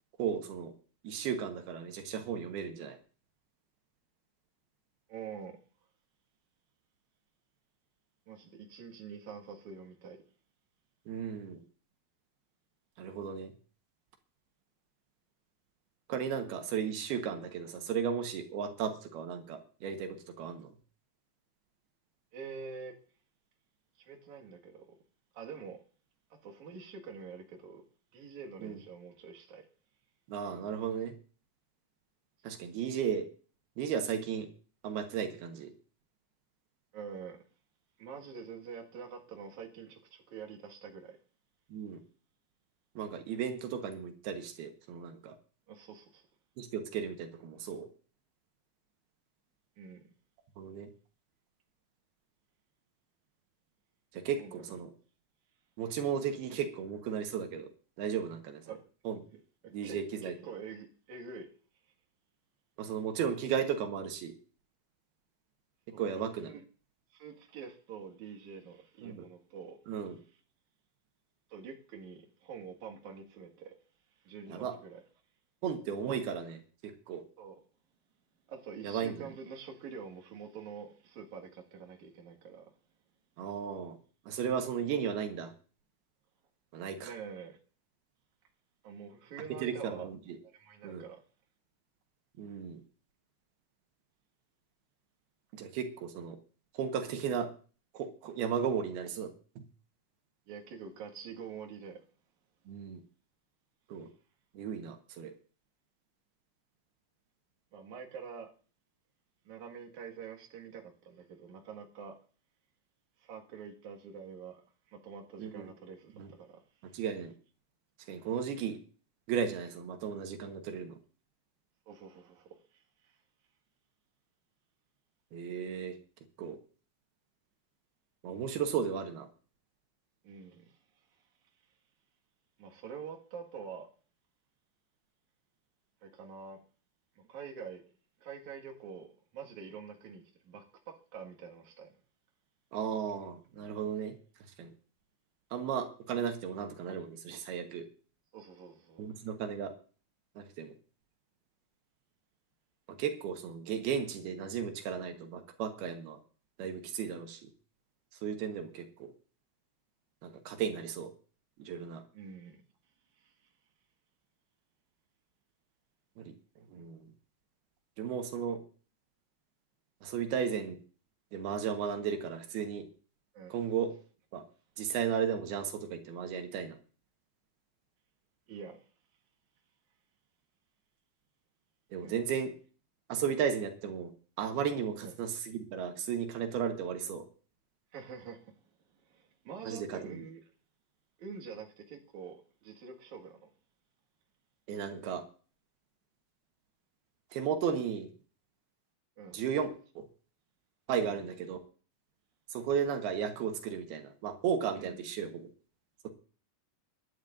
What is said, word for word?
こう、その、一週間だからめちゃくちゃ本読めるんじゃない？うん。マジでいちにちに、さんさつ読みたい。うん。なるほどね。他になんか、それ一週間だけどさ、それがもし終わった後とかはなんか、やりたいこととかあんの？えー、決めてないんだけど、あ、でも、あとそのいっしゅうかんにもやるけど、ディージェー の練習うん。はもうちょいしたい。ああ、なるほどね。確かに ディージェー、ディージェー は最近あんまやってないって感じ。うん。マジで全然やってなかったのを最近ちょくちょくやりだしたぐらい。うん。なんかイベントとかにも行ったりして、そのなんか、あ、そうそうそ意識をつけるみたいなとこもそう。うん。う。あのね。じゃあ結そうだよね。構その、持ち物的に結構重くなりそうだけど、大丈夫なんかね、そあ、の、本、ディージェー け、機材とか。結構えぐ、えぐい。まあ、その、もちろん着替えとかもあるし、結構そう、スやばくない？ー、スーツケースと ディージェー の入れ物うん。と、うん。とリュックに本をパンパンに詰めて、じゅうにさつぐやば。らい。本って重いからね、結構。そう。あと1やばいんだね。週間分の食料も麓のスーパーで買っていかなきゃいけないから。ああ。それはその家にはないんだ。まあ、ないか。ねえ、あ、もう冬の開けてる期間が間は無理。誰もいないうん。から。うん。じゃあ結構その、本格的なこ、こ山ごもりになりそうだ。いや、結構ガチごもりで。うん。そう。えぐいな、それ。まあ、前から長めに滞在はしてみたかったんだけど、なかなかサークル行った時代はまとまった時間がうん。取れずだったから。間違いない。確かにこの時期ぐらいじゃない、そのまともな時間が取れるの。そうそうそうそうそええ結構、まあ面白そうではあるな。う。うん。まあ、それ終わった後は、あれかな、まあ海外、海外旅行、マジでいろんな国行きたい。バックパッカーみたいなのしたいな。ああ、なるほどね。確かに。あんまお金なくてもなんとかなるもんね、それ最悪。そうそうそうそお持ちの金がなくても。まあ、結構その、げ、現地で馴染む力ないとバックパッカーやるのはだいぶきついだろうし、そういう点でも結構、なんか糧になりそう。いろいろな。う。うん。やっぱり、うん。自分もその、遊び大全で麻雀を学んでるから、普通にうん。今後、まあ、実際のあれでも雀荘とか行って麻雀やりたいな。いいや。でも全然遊び大全やっても、あまりにも勝てなさすぎるから、普通に金取られて終わりそう。マジで麻雀って勝てない。運、運じゃなくて結構実力勝負なの？え、なんか、手元にうん。じゅうよんこパイがあるんだけど、そこでなんか役を作るみたいな。まあ、ポーカーみたいなのと一緒よ、ほぼ。そ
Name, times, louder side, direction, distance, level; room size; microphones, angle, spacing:
voice 1, 0.2-0.7 1.0-3.0 11.1-11.6 13.0-13.5 16.1-20.7 28.6-28.8 30.3-31.1 32.4-33.3 33.8-34.5 34.8-35.7 41.7-42.0 43.0-45.3 46.6-47.9 50.6-50.9 54.1-54.9 55.8-57.7 58.0-58.6 59.0-59.2 59.7-60.3 62.8-64.3 66.0-66.5 69.0-69.2 69.9-70.2 74.5-74.7 75.6-77.2 78.8-79.2 83.4-84.0 84.3-85.5 86.7-87.1 89.6-90.4 90.8-91.0 92.4-92.8 95.5-96.4 96.7-97.5 97.9-99.3 102.7-103.0 103.9-104.1 104.5-105.3 115.4-115.7 116.2-116.3 116.9-117.3 118.1-118.8 119.3-121.0 125.3-126.0 126.4-126.6 128.2-129.3 142.7-144.2 144.6-144.7 145.5-147.9 149.0-149.7 150.4-150.7 152.9-156.2 156.6-157.4 158.2-159.1 160.2-161.1 161.6-162.0 166.2-166.3 166.7-167.1 168.0-168.6 170.0-170.8 171.3-172.9 173.5-173.9 174.3-174.4 174.8-176.8 181.9-182.5 183.1-184.1 184.4-187.3 189.6-190.2 194.7-195.2 197.3-198.1 199.3-199.7 200.0-200.1 200.9-201.6 202.5-205.5, right 7 dB, 90° right, 3.3 m, -35 dB
voice 2, 5.1-5.6 8.3-10.2 22.3-23.0 24.0-24.9 25.3-25.8 26.3-27.8 28.1-29.7 36.9-37.4 38.0-41.2 45.7-46.2 49.8-50.1 54.4-54.6 58.7-58.8 59.6-61.5 65.9-66.6 67.1-69.8 71.5-73.8 74.2-75.0 77.4-77.6 78.5-82.7 87.0-87.6 88.8-90.1 90.4-91.2 100.5-102.0 107.7-108.5 109.4-112.2 113.2-114.6 114.9-117.0 121.9-123.2 130.2-130.8 132.6-133.9 136.0-136.6 137.2-137.8 138.2-141.9 148.3-149.1 162.1-162.6 163.2-163.3 173.3-173.5 178.5-178.8 182.0-182.2 185.0-185.1 187.9-188.6 189.1-190.4 191.2-193.5 199.2-199.4 200.9-201.2 204.7-205.0, right 6 dB, 60° right, 3.0 m, -46 dB
22.5 x 11.5 x 2.6 m
omnidirectional pair, 4.3 m